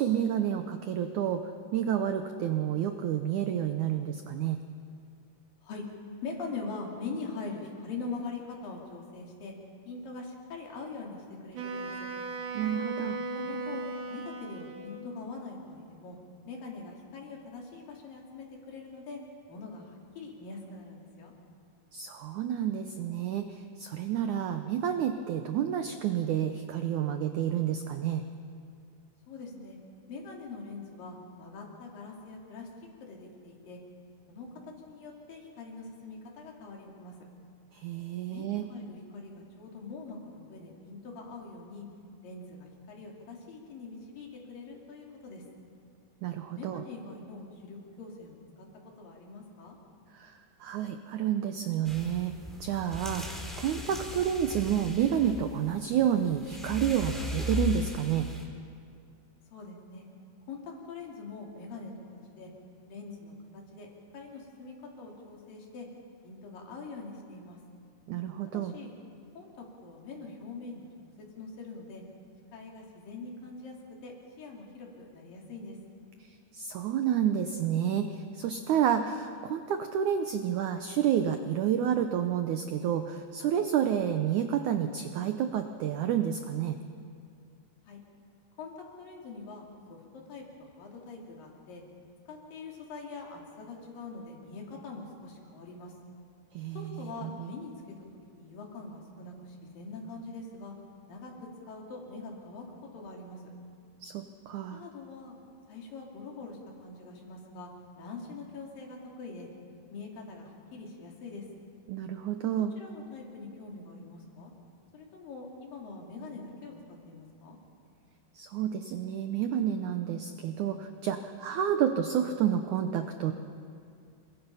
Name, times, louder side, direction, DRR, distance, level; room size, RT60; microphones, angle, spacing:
voice 1, 0.0-1.4 1.7-4.6 12.5-13.2 21.9-28.2 37.7-38.7 46.2-46.8 50.1-52.3 52.6-58.3 68.1-68.7 76.5-86.8 96.5-97.5 104.0-104.8 111.9-112.7 118.4-123.3, right 9 dB, 80° right, 7 dB, 1.7 m, -30 dB
voice 2, 6.2-9.5 9.9-12.1 13.1-13.8 14.1-16.2 16.5-19.2 19.5-21.3 29.3-29.8 30.1-32.7 33.0-33.8 34.3-34.5 34.8-37.2 38.3-41.9 42.2-45.4 46.6-49.8 59.5-60.1 60.5-62.5 62.9-63.9 64.1-65.9 66.2-67.6 68.5-68.9 69.3-70.9 71.4-72.0 72.5-73.8 74.0-75.8 87.9-88.0 88.6-91.8 92.3-95.9 96.7-97.7 98.3-100.8 101.1-101.3 101.7-102.7 102.9-103.4 104.7-105.4 105.7-107.7 108.0-109.5 109.9-111.5 112.8-114.5 114.9-116.8 117.1-117.6, left 3 dB, 60° left, -1 dB, 4.7 m, -43 dB
Wind instrument woodwind instrument, 11.5-15.1, right 3 dB, 55° right, 3.0 m, -37 dB
sound 1, 51.8-58.4, left 2 dB, ahead, 3.3 m, -38 dB
29.0 x 21.5 x 5.6 m, 2.4 s
omnidirectional pair, 4.6 m